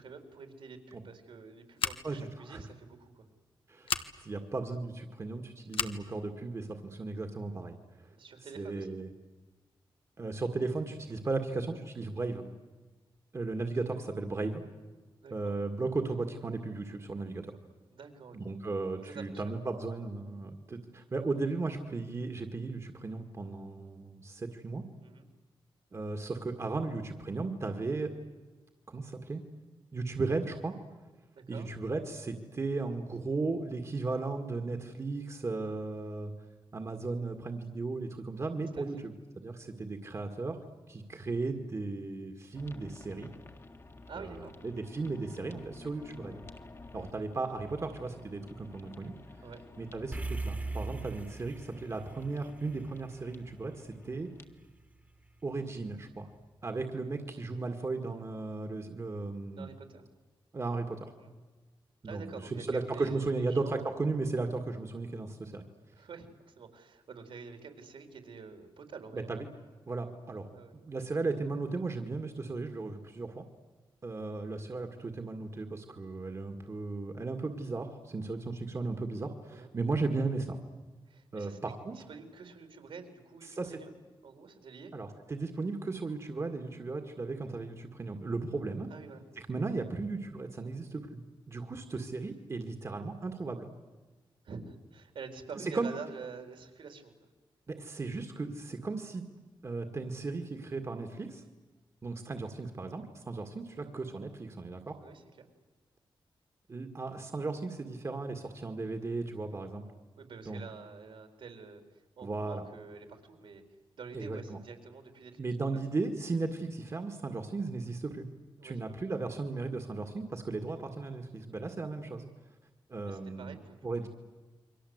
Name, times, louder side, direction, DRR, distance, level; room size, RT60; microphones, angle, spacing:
voice 1, 0.0-3.2 8.0-9.0 15.2-15.5 17.9-18.4 19.0-19.4 25.0-25.3 31.3-31.7 38.7-39.0 41.0-41.1 44.1-44.5 49.4-49.6 59.5-60.0 61.2-61.3 62.0-63.9 65.9-69.3 70.5-70.7 79.5-79.7 81.1-81.6 81.9-84.9 88.9-89.2 94.4-97.1 105.0-105.5 110.2-113.6 113.9-115.4 115.7-115.8 118.6-118.8 123.1-123.9, right 5 dB, 75° right, 6 dB, 4.2 m, -48 dB
Scissors, 1.8-2.3 3.8-4.1 5.7-6.0, left 7 dB, 85° left, 1.4 m, -33 dB
voice 2, 2.0-2.6 3.7-7.8 8.6-9.1 10.2-12.4 13.3-14.6 15.3-17.5 18.3-24.8 25.9-28.1 28.9-29.4 29.9-30.7 31.5-36.3 36.7-40.6 40.9-43.3 44.1-44.4 44.6-46.4 46.9-49.1 49.8-54.3 55.4-56.3 56.6-59.7 60.5-61.1 62.0-65.7 69.1-69.5 69.9-70.5 70.7-73.5 74.0-80.6 81.3-82.0 83.4-83.8 84.9-88.9 89.4-91.2 91.5-93.7 95.6-95.9 97.7-99.2 99.6-101.4 102.0-105.0 106.7-109.8 110.5-110.6 112.2-112.6 114.1-114.6 115.4-118.3 118.6-122.3 122.9-123.6 123.8-124.1, right 3 dB, 30° right, 5 dB, 1.9 m, -36 dB
sound 1, 42.5-54.4, left 3 dB, 30° left, 1.7 m, -52 dB
sound 2, 50.1-54.6, right 3 dB, 15° right, 1.8 m, -40 dB
29.0 x 24.0 x 8.1 m, 1.3 s
wide cardioid pair, 145°, 9 cm